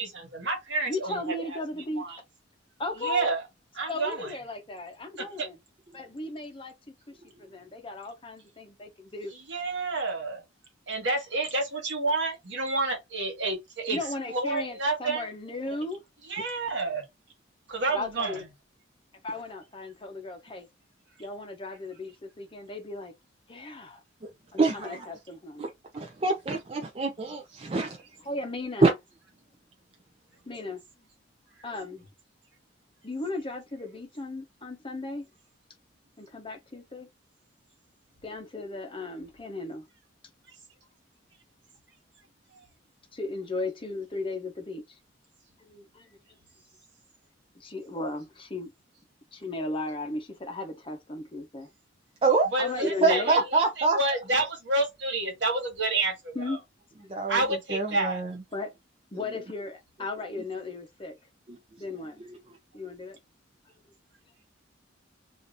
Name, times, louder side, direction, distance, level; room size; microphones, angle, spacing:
voice 1, 0.0-2.2 3.0-3.4 3.8-4.4 5.2-5.5 9.3-10.4 10.9-15.3 16.3-17.0 17.7-18.5 40.5-40.6 42.5-42.6 52.5-56.6 57.3-58.2, right 2 dB, 70° right, 1.5 m, -29 dB
voice 2, 0.9-2.0 2.8-3.3 3.9-5.6 5.9-9.3 13.9-16.0 17.9-18.4 19.2-20.7 21.2-23.1 23.5-24.0 24.5-25.6 28.2-28.9 30.5-30.8 31.6-32.1 33.0-35.3 36.2-37.1 38.2-39.8 43.1-45.0 45.6-46.4 47.5-48.7 49.3-51.7 52.6-53.3 56.3-56.6 57.0-57.3 58.5-58.7 59.1-61.2 61.8-62.2 62.7-63.2, left 2 dB, 30° left, 0.7 m, -36 dB
voice 3, 24.6-25.1 25.6-28.0 28.8-28.9 52.2-52.5 53.0-54.0 57.1-57.4 57.7-58.3 61.5-61.6 62.2-62.4, right 3 dB, 30° right, 0.5 m, -25 dB
3.7 x 2.5 x 2.7 m
head